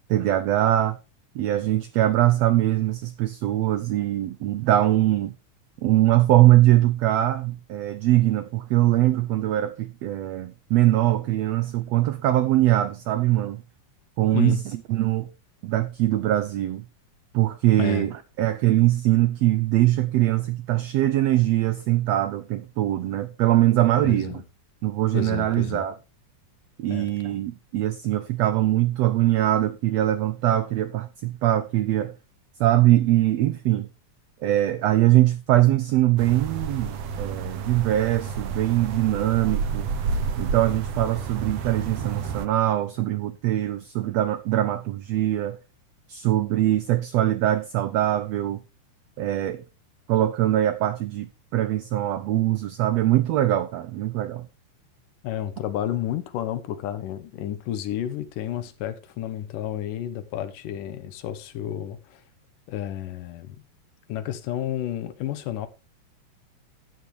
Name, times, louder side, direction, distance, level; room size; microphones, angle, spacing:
voice 1, 0.1-1.0 1.3-5.3 5.8-13.6 14.2-14.6 14.9-15.3 15.6-16.8 17.3-24.4 24.8-25.9 26.8-32.1 32.6-33.9 34.4-39.9 40.4-45.6 46.1-48.6 49.2-49.6 50.1-54.5, right 14 dB, 90° right, 1.4 m, -22 dB
voice 2, 17.8-18.1 24.0-24.4 25.1-25.8 26.9-27.1 55.2-62.2 62.7-63.6 64.1-65.7, left 11 dB, 85° left, 2.6 m, -31 dB
sound 1, 36.2-42.5, right 5 dB, 65° right, 2.0 m, -30 dB
12.5 x 9.2 x 3.3 m
omnidirectional pair, 3.7 m